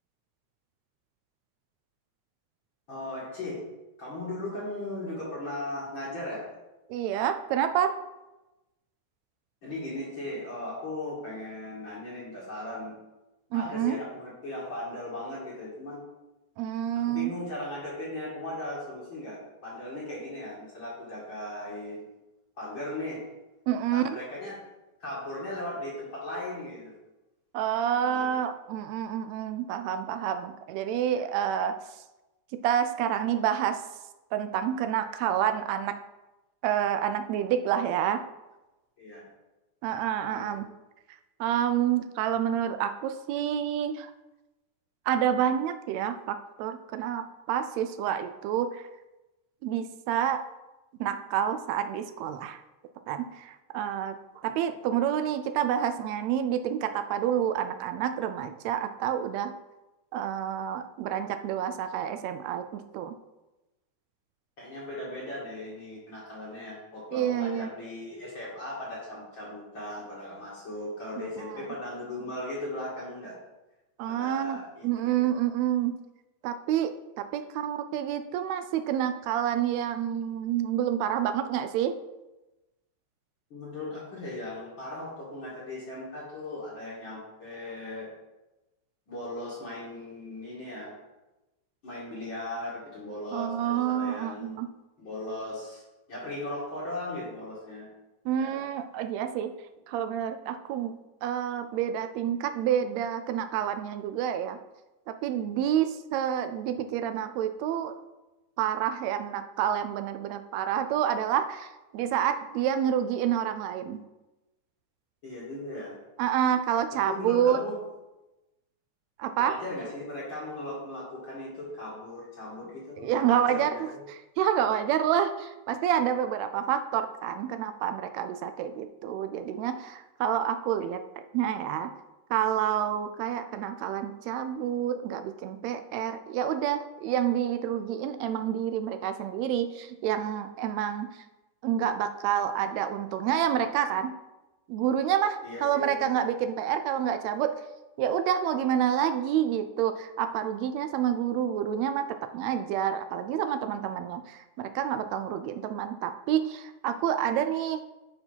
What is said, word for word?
Eee, Ci, kamu dulu kan juga pernah ngajar ya? Iya, kenapa? Jadi gini Ci, eee, aku pengen nanya nih, minta saran. Ada sih Mm-mm. anak muridku yang bandel banget gitu, cuman aku Hmm, bingung cara ngadepinnya. Kamu ada solusi nggak? Bandelnya kayak gini ya, misalnya aku jagain pagar nih, nah mm-mm. merekanya kaburnya lewat di tempat lain gitu. Oh, mm-mm, mm-mm. Paham, paham. Jadi eh, kita sekarang nih bahas tentang kenakalan anak eh, anak didik lah ya. Iya. Eh, eh, eh, em. Em, kalau menurut aku sih ada banyak ya faktor kenapa siswa itu bisa nakal saat di sekolah, gitu kan. Eh, tapi tunggu dulu nih, kita bahasnya nih di tingkat apa dulu, anak-anak, remaja, atau udah eh, beranjak dewasa kayak S M A gitu. Kayaknya beda-beda deh ini kenakalannya ya. Waktu aku Iya, iya. ngajar di S M A pada cabut-cabutan, pada nggak masuk. Kalau di S M P Mm-mm. pada ngedumel gitu belakang enggak. Pada Ah, ini mm-mm, gitu. mm-mm. Tapi tapi kalau kayak gitu masih kenakalan yang belum parah banget nggak sih? Menurut aku ya yang parah waktu aku ngajar di S M K tuh ada yang nyampe bolos main ini ya, main biliar gitu bolos. Terus ada yang Oh, bolos ya pergi ngerokok doang gitu bolosnya. Ya, Hmm, oh iya sih. Kalau menurut aku eh, beda tingkat, beda kenakalannya juga ya. Tapi di se- di pikiran aku itu parah, yang nakal yang benar-benar parah itu adalah di saat dia ngerugiin orang lain. iya juga ya. Ah, ah, kalau Tapi menurut cabut kamu wajar apa? nggak sih mereka melak- melakukan itu kabur cabut gitu? Ya nggak Wajar wajar, nggak sih? ya nggak wajar lah. Pasti ada beberapa faktor kan kenapa mereka bisa kayak gitu. Jadinya kalau aku lihatnya ya, kalau kayak kenakalan cabut, nggak bikin P R, ya udah, yang dirugiin emang diri mereka sendiri, yang emang nggak bakal ada untungnya ya mereka kan. Gurunya mah Iya kalau mereka sih. nggak bikin P R, kalau nggak cabut, ya udah mau gimana lagi gitu. Apa ruginya sama guru? Gurunya mah tetap ngajar, apalagi sama teman-temannya. Mereka nggak bakal ngerugiin teman. Tapi aku ada nih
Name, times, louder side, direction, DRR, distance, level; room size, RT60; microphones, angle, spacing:
voice 1, 2.9-3.7 4.0-6.5 9.6-12.9 13.5-16.1 17.0-22.1 22.6-23.2 23.9-24.6 25.0-27.0 28.0-28.4 39.0-39.2 40.3-40.7 54.4-54.6 64.6-73.4 74.1-75.2 83.5-88.1 89.1-90.9 91.8-94.5 95.0-95.8 96.1-97.9 98.4-98.6 115.2-116.0 117.1-117.8 119.4-124.0 145.4-146.1, left 1 dB, 40° left, -7 dB, 2.6 m, -37 dB
voice 2, 6.9-7.9 13.5-14.0 16.6-17.3 23.7-24.2 27.5-31.8 32.5-33.8 34.3-35.9 36.6-38.2 39.8-40.7 41.4-44.1 45.1-48.9 49.6-50.4 51.0-52.6 53.1-54.2 54.4-59.5 60.1-63.1 67.1-67.7 71.5-71.6 74.0-74.6 74.8-76.0 76.4-81.9 93.3-94.7 98.2-99.5 99.9-104.6 105.1-108.0 108.6-114.0 116.2-117.6 119.2-119.5 123.0-131.0 131.3-131.9 132.3-141.1 141.6-144.1 144.7-147.5 148.0-157.8, right 10 dB, 85° right, 9 dB, 1.5 m, -28 dB
8.8 x 4.6 x 5.6 m, 1.0 s
omnidirectional pair, 3.6 m